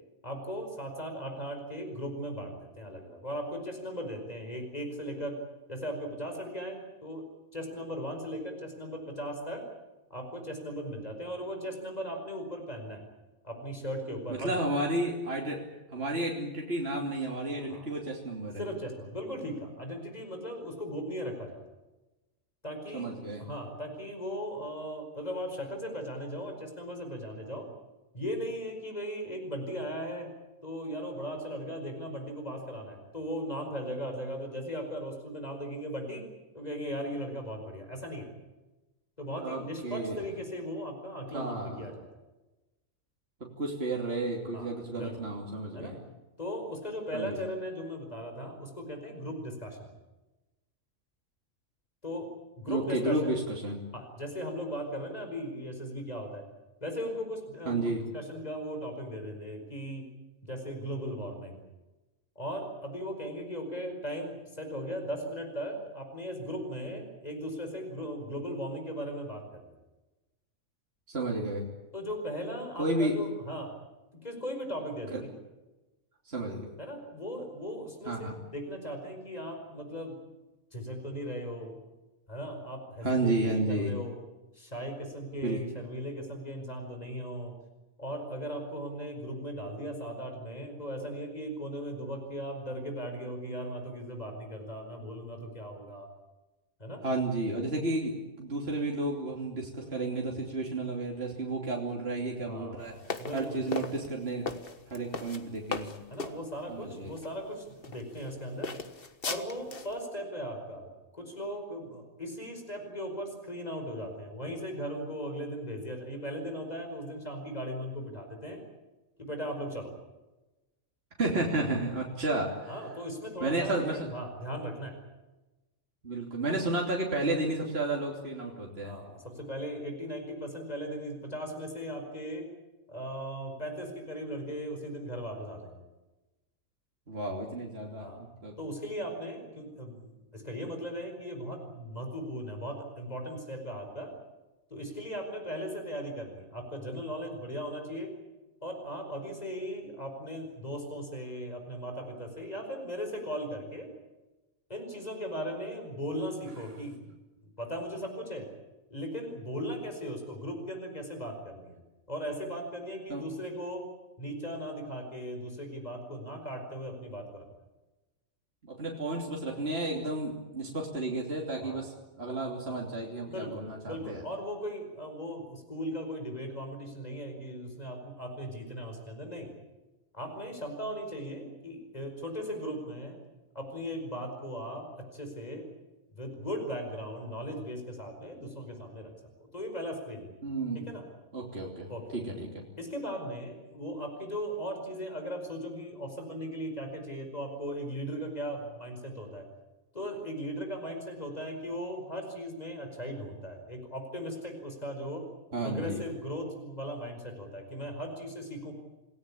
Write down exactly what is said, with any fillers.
आपको सात सात आठ आठ के ग्रुप में बांट देते हैं अलग अलग, और आपको चेस्ट नंबर देते हैं एक एक से लेकर, जैसे आपके पचास लड़के आए तो चेस्ट नंबर वन से लेकर चेस्ट नंबर पचास तक आपको चेस्ट नंबर मिल जाते हैं, और वो चेस्ट नंबर आपने ऊपर पहनना है अपनी शर्ट के ऊपर। मतलब हमारी हमारी आइडेंटिटी नाम नहीं, हमारी आइडेंटिटी वो चेस्ट नंबर है, सिर्फ चेस्ट नंबर। बिल्कुल ठीक है, आइडेंटिटी मतलब उसको गोपनीय रखा जाता है ताकि हाँ ताकि वो मतलब आप शक्ल से पहचाने जाओ और चेस्ट नंबर से पहचाने जाओ। ये नहीं है कि भाई एक बंटी आया है तो यार वो बड़ा अच्छा लड़का है, देखना बंटी को पास कराना है, तो वो नाम फैल जाएगा हर जगह, तो जैसे ही आपका रोस्टर में नाम देखेंगे बंटी तो कहेंगे यार ये लड़का बहुत बढ़िया, ऐसा नहीं है। तो बहुत ही निष्पक्ष तरीके से वो आपका आकलन किया जाता है, तो कुछ फेयर रहे, कुछ हाँ, कुछ गलत ना हो, समझ रहे हैं। तो उसका जो पहला चरण है जो मैं बता रहा था उसको कहते हैं ग्रुप डिस्कशन। तो ग्रुप डिस्कशन जैसे हम लोग बात कर रहे हैं ना अभी एसएसबी क्या होता है, वैसे उनको कुछ डिस्कशन का वो टॉपिक दे देते हैं कि जैसे ग्लोबल वार्मिंग, और अभी वो कहेंगे कि ओके टाइम सेट हो गया, दस मिनट तक अपने इस ग्रुप में एक दूसरे से ग्लोबल वार्मिंग के बारे में बात करते हैं। समझ गए? तो जो पहला कोई भी हाँ किस कोई भी टॉपिक दे देंगे, समझ गए है ना, वो वो उसमें से देखना चाहते हैं कि आप मतलब झिझक तो नहीं रहे हो, है ना, आप हाँ जी हाँ जी हो, शाही किस्म के शर्मीले किस्म के इंसान तो नहीं हो, और अगर आपको हमने ग्रुप में डाल दिया सात आठ में तो ऐसा नहीं है कि कोने में दुबक के आप डर के बैठ गए हो कि यार मैं तो किसी से बात नहीं करता, मैं बोलूंगा तो क्या होगा, है ना। हाँ जी, और जैसे कि दूसरे भी लोग हम डिस्कस करेंगे तो सिचुएशनल अवेयरनेस कि वो क्या बोल रहा है, ये क्या बोल रहा है, हर चीज़ नोटिस करने, हर एक पॉइंट देखेंगे, है ना, वो सारा कुछ वो सारा कुछ देखते हैं उसके अंदर। और वो फर्स्ट स्टेप है आपका। कुछ लोग इसी स्टेप के ऊपर स्क्रीन आउट हो जाते हैं, वहीं से घर उनको अगले दिन भेज दिया जाए। ये पहले दिन होता है तो उस दिन शाम की गाड़ी में उनको बिठा देते हैं कि बेटा आप लोग चलो। अच्छा हाँ, तो इसमें थोड़ा मैंने हाँ ध्यान रखना है। बिल्कुल, मैंने सुना था कि पहले दिन ही सबसे ज्यादा लोग स्क्रीन आउट होते हैं। हाँ, सबसे पहले अस्सी नब्बे परसेंट पहले दिन, पचास में से आपके पैंतीस के करीब लड़के उसी दिन घर वापस आ जाएंगे। वाह, इतने ज्यादा। तो उसके लिए आपने, इसका ये मतलब है कि ये बहुत महत्वपूर्ण है, बहुत इंपॉर्टेंट स्टेप है आपका। तो इसके लिए आपने पहले से तैयारी करनी है, आपका जनरल नॉलेज बढ़िया होना चाहिए, और आप अभी से ही अपने दोस्तों से, अपने माता पिता से या फिर मेरे से कॉल करके इन चीज़ों के बारे में बोलना सीखो कि पता मुझे सब कुछ है, लेकिन बोलना कैसे है, उसको ग्रुप के अंदर कैसे बात करनी है, और ऐसे बात करनी है कि दूसरे को नीचा ना दिखा के, दूसरे की बात को ना काटते हुए अपनी बात को रखना है। अपने पॉइंट्स बस रखने हैं एकदम निष्पक्ष तरीके से, ताकि बस अगला समझ जाए कि हम क्या बोलना चाहते हैं। और वो कोई वो स्कूल का कोई डिबेट कंपटीशन नहीं है कि उसने आप, आपने जीतना है उसके अंदर, नहीं। आप में क्षमता होनी चाहिए कि छोटे से ग्रुप में अपनी एक बात को आप अच्छे से with good background knowledge base के साथ में दूसरों के सामने रख सको। तो ये पहला स्क्रीन, ठीक है ना। ओके ओके ठीक है ठीक है। इसके बाद में वो आपकी जो और चीजें, अगर आप सोचो कि ऑफिसर बनने के लिए क्या क्या चाहिए, तो आपको एक लीडर का क्या माइंडसेट होता है। तो एक लीडर का माइंडसेट होता है कि वो हर चीज में अच्छाई ढूंढता है, एक ऑप्टिमिस्टिक, उसका जो अग्रेसिव ग्रोथ वाला माइंडसेट होता है कि मैं हर चीज से सीखूं,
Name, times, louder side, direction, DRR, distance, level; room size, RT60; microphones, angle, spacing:
voice 1, 0.2-5.4 5.7-7.3 7.5-9.6 10.1-13.0 13.4-14.6 17.7-17.9 18.6-21.6 22.6-23.1 23.4-27.7 28.1-30.3 30.6-36.2 36.5-38.3 39.2-42.1 44.5-44.7 45.0-45.3 45.7-46.0 46.4-49.9 52.0-52.3 52.6-53.4 53.9-56.4 56.8-60.1 60.4-61.6 62.4-69.4 71.9-73.8 74.2-75.3 76.8-80.2 80.7-81.8 82.3-84.2 84.5-87.5 88.0-96.1 96.8-97.1 102.5-103.8 106.1-108.7 109.2-118.6 119.2-119.9 122.7-125.0 128.8-132.5 132.9-135.8 138.0-138.2 138.6-144.1 144.7-148.1 148.6-153.9 154.7-158.5 158.9-161.8 162.1-163.9 164.2-167.5 171.6-171.9 173.3-179.5 180.1-183.2 183.6-185.7 186.2-189.1 189.4-190.4 190.7-191.0 191.9-192.0 192.8-199.4 199.9-205.3 205.6-208.7, equal, 30° left, 4 dB, 5.2 m, -38 dB
voice 2, 14.3-15.7 15.9-18.6 22.9-23.5 39.4-40.2 41.3-41.9 43.6-46.0 47.1-47.4 52.7-53.8 57.7-58.1 71.1-71.7 72.8-73.2 75.1-75.2 76.3-76.7 78.1-78.3 83.0-84.0 85.4-85.6 97.0-103.0 103.3-104.5 104.9-105.9 106.7-107.1 121.2-122.7 123.4-124.0 126.0-129.0 137.1-138.5 163.1-163.2 168.7-174.2 190.4-190.8 191.3-192.6 205.5-206.0, right 2 dB, 45° right, -1 dB, 3.4 m, -32 dB
sound 1, 103.0-106.4 107.1-107.3 107.8-108.3 108.6-109.9, left 4 dB, 45° left, 1.7 m, -37 dB
28.0 x 18.0 x 8.6 m, 1.1 s
omnidirectional pair, 1.4 m